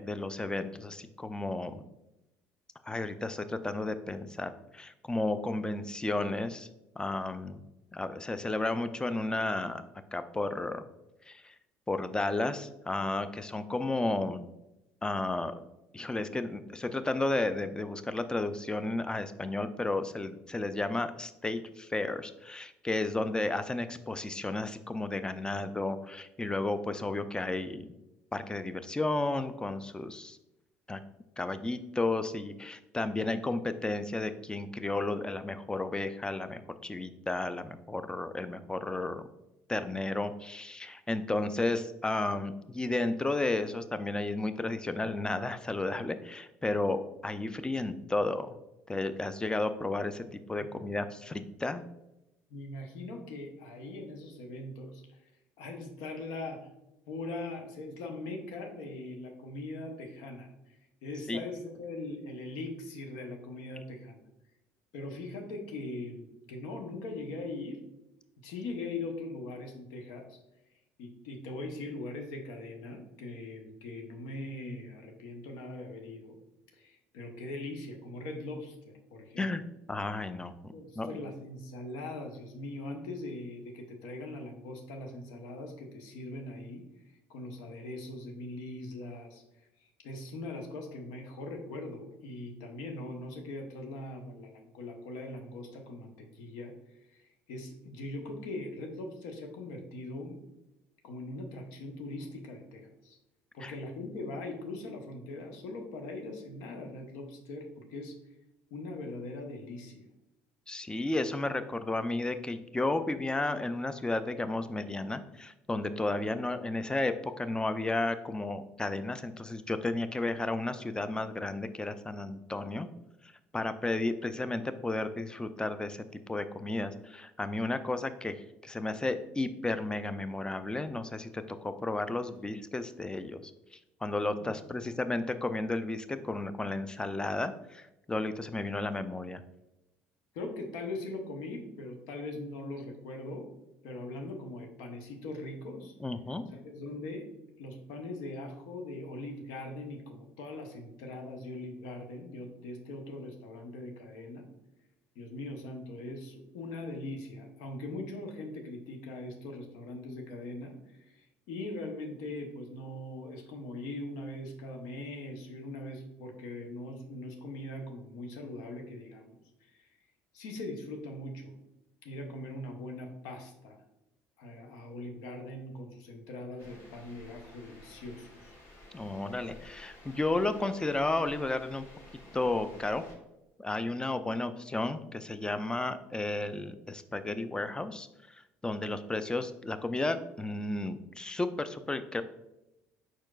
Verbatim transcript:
de los eventos, así como, ay, ahorita estoy tratando de pensar, como convenciones. Um, se celebra mucho en una, acá por, por Dallas, uh, que son como, uh, híjole, es que estoy tratando de, de, de buscar la traducción a español, pero se, se les llama State Fairs, que es donde hacen exposiciones así como de ganado, y luego pues obvio que hay parque de diversión con sus uh, caballitos, y también hay competencia de quién crió lo, la mejor oveja, la mejor chivita, la mejor, el mejor ternero. Entonces, um, y dentro de esos también ahí es muy tradicional, nada saludable, pero ahí fríen todo. ¿Te has llegado a probar ese tipo de comida frita? Me imagino que ahí en esos eventos ha de estar la pura, o sea, es la meca de la comida tejana. Es, ha de Sí. ser el, el elixir de la comida tejana. Pero fíjate que, que no, nunca llegué a ir. Sí llegué a ir a otros lugares en Texas y, y te voy a decir lugares de cadena que, que no me arrepiento nada de haber ido. Pero qué delicia, como Red Lobster, por ejemplo. Ay, no. Lobster, No. las ensaladas, Dios mío, antes de, de que te traigan la langosta, las ensaladas que te sirven ahí con los aderezos de mil islas, es una de las cosas que mejor recuerdo. Y también, no, no se quede atrás la, la, la- la cola de langosta con mantequilla. Es, yo, yo creo que Red Lobster se ha convertido como en una atracción turística de Texas, porque la gente va y cruza la frontera solo para ir a cenar a Red Lobster, porque es una verdadera delicia. Sí, eso me recordó a mí de que yo vivía en una ciudad, digamos, mediana, donde todavía no, en esa época no había como cadenas, entonces yo tenía que viajar a una ciudad más grande que era San Antonio para predi- precisamente poder disfrutar de ese tipo de comidas. A mí una cosa que, que se me hace hiper mega memorable, no sé si te tocó probar los biscuits de ellos. Cuando lo estás precisamente comiendo el biscuit con, con la ensalada, Lolito se me vino a la memoria. Creo que tal vez sí lo comí, pero tal vez no los recuerdo, pero hablando como de panecitos ricos, Ujú. ¿sabes dónde? Los panes de ajo de Olive Garden y como todas las entradas de Olive Garden, de, o- de este otro restaurante de cadena. Dios mío santo, es una delicia. Aunque mucha gente critica estos restaurantes de cadena y realmente pues no es como ir una vez cada mes, ir una vez porque no, es- no es comida como muy saludable que digamos. Sí se disfruta mucho ir a comer una buena pasta a, a Olive Garden con sus entradas de pan de ajo deliciosos. Órale. Yo lo consideraba Olive Garden un poquito caro. Hay una buena opción que se llama el Spaghetti Warehouse, donde los precios, la comida, mm, súper, súper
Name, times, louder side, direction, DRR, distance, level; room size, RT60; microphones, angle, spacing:
voice 1, 0.0-1.8 2.8-6.7 7.0-7.6 7.9-9.8 10.1-10.8 11.3-11.5 11.9-14.5 15.0-15.6 15.9-27.9 28.3-30.4 30.9-31.0 31.4-39.2 39.7-48.6 48.9-51.8 61.3-61.4 79.4-79.6 79.9-81.2 103.6-103.7 110.7-122.9 123.5-133.4 133.7-139.4 146.0-146.4 178.9-181.8 182.3-183.0 183.6-192.2, left 2 dB, 10° left, 10 dB, 0.4 m, -33 dB
voice 2, 50.6-50.9 52.5-55.0 55.6-56.7 57.1-60.5 61.0-64.2 64.9-67.8 68.4-70.4 71.0-76.4 76.8-79.6 80.7-86.8 87.3-89.4 90.0-96.7 97.1-100.4 101.0-103.2 103.5-108.2 108.7-110.0 134.4-135.0 140.3-143.5 143.8-145.9 146.6-147.3 147.6-154.5 155.2-160.8 161.1-169.4 170.3-171.5 172.0-173.8 174.4-178.6, left 2 dB, 70° left, 4 dB, 0.7 m, -41 dB
sound 1, 176.6-183.2, left 1 dB, 45° left, 1.4 m, -53 dB
4.9 x 4.4 x 2.3 m, 0.93 s
hypercardioid pair, 60°, 7 cm